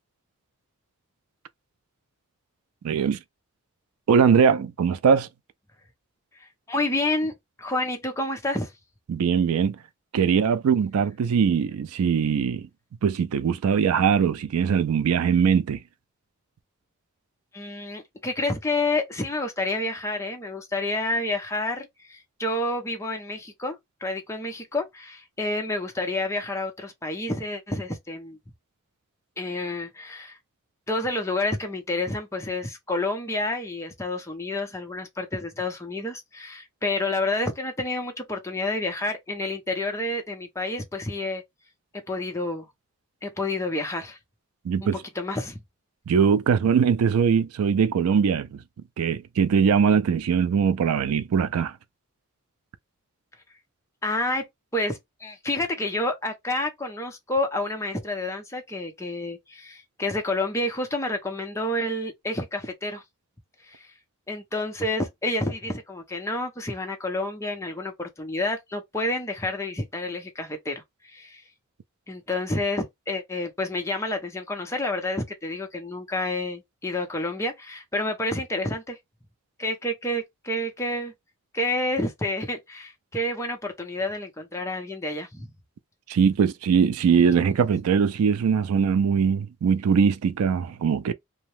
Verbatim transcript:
Eh, hola Andrea, ¿cómo estás? Muy bien, Juan, ¿y tú cómo estás? Bien, bien. Quería preguntarte si, si, pues si te gusta viajar o si tienes algún viaje en mente. Mm, ¿qué crees que sí me gustaría viajar, eh? Me gustaría viajar. Yo vivo en México, radico en México. Eh, me gustaría viajar a otros países. Este, eh, dos de los lugares que me interesan, pues, es Colombia y Estados Unidos, algunas partes de Estados Unidos. Pero la verdad es que no he tenido mucha oportunidad de viajar. En el interior de, de mi país, pues sí he, he podido, he podido viajar Yo un pues, poquito más. yo casualmente soy, soy de Colombia. Pues, ¿qué, qué te llama la atención como para venir por acá? Ay, pues fíjate que yo acá conozco a una maestra de danza que, que, que es de Colombia y justo me recomendó el eje cafetero. Entonces, ella sí dice como que no, pues si van a Colombia en alguna oportunidad, no pueden dejar de visitar el eje cafetero. Entonces, eh, eh, pues me llama la atención conocer. La verdad es que te digo que nunca he ido a Colombia, pero me parece interesante. Qué, qué, qué, qué, qué, qué, este, qué buena oportunidad el encontrar a alguien de allá. Sí, pues sí, sí, el eje cafetero sí es una zona muy, muy turística, como que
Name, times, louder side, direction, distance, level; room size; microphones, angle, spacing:
voice 1, 2.8-3.2 4.1-5.3 9.1-9.8 10.1-12.7 13.0-15.8 44.6-45.0 46.1-48.6 49.0-51.7 86.1-91.1, right 6 dB, 80° right, 0.3 m, -21 dB
voice 2, 6.3-8.7 17.5-28.4 29.4-30.4 30.9-41.4 42.1-42.7 43.2-44.2 45.1-45.6 54.0-54.4 54.7-63.0 63.6-63.9 64.3-71.4 72.1-79.0 79.6-81.1 81.5-85.5, left 2 dB, 15° left, 0.5 m, -29 dB
2.7 x 2.1 x 3.1 m
head